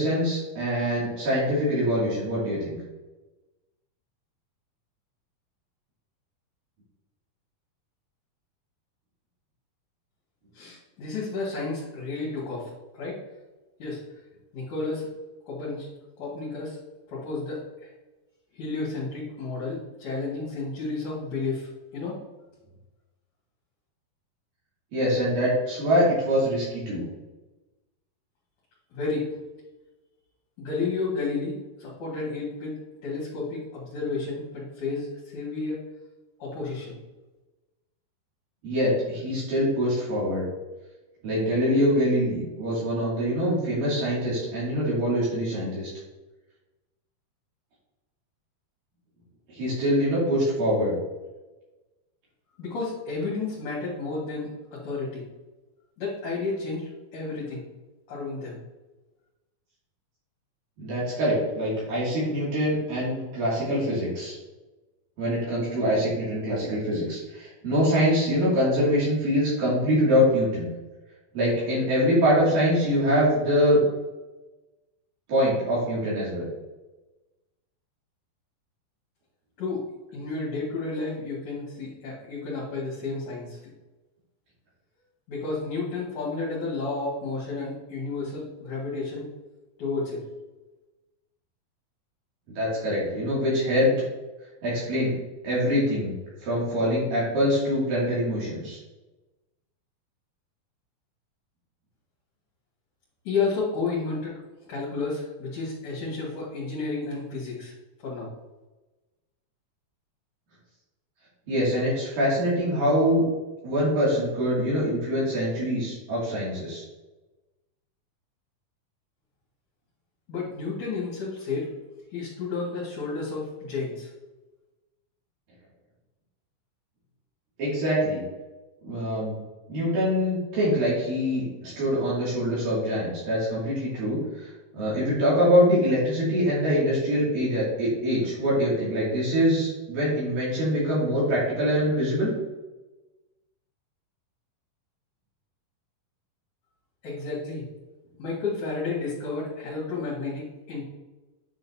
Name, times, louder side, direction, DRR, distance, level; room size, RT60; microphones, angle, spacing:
voice 1, 0.0-2.8 24.9-27.1 38.6-40.4 41.2-45.9 49.5-51.0 60.8-64.4 65.2-70.7 71.3-73.8 75.3-76.4 92.6-94.0 94.6-95.1 95.4-96.1 96.4-98.8 111.5-113.2 113.6-116.8 127.6-128.2 128.8-129.4 129.7-142.3, equal, 70° right, -8 dB, 4.1 m, -24 dB
voice 2, 10.5-13.2 13.8-14.0 14.5-15.1 15.5-15.9 16.2-16.8 17.1-17.9 18.5-21.7 21.9-22.2 28.9-29.3 30.6-35.8 36.4-37.0 52.6-55.2 56.0-57.6 58.1-58.6 79.6-79.8 80.1-83.6 85.3-89.3 89.8-90.2 103.2-104.4 104.7-107.7 108.0-108.3 120.3-121.7 122.1-124.1 147.0-147.7 148.2-150.8, left 3 dB, 55° left, -7 dB, 3.1 m, -31 dB
9.0 x 6.7 x 2.8 m, 1.1 s
omnidirectional pair, 4.2 m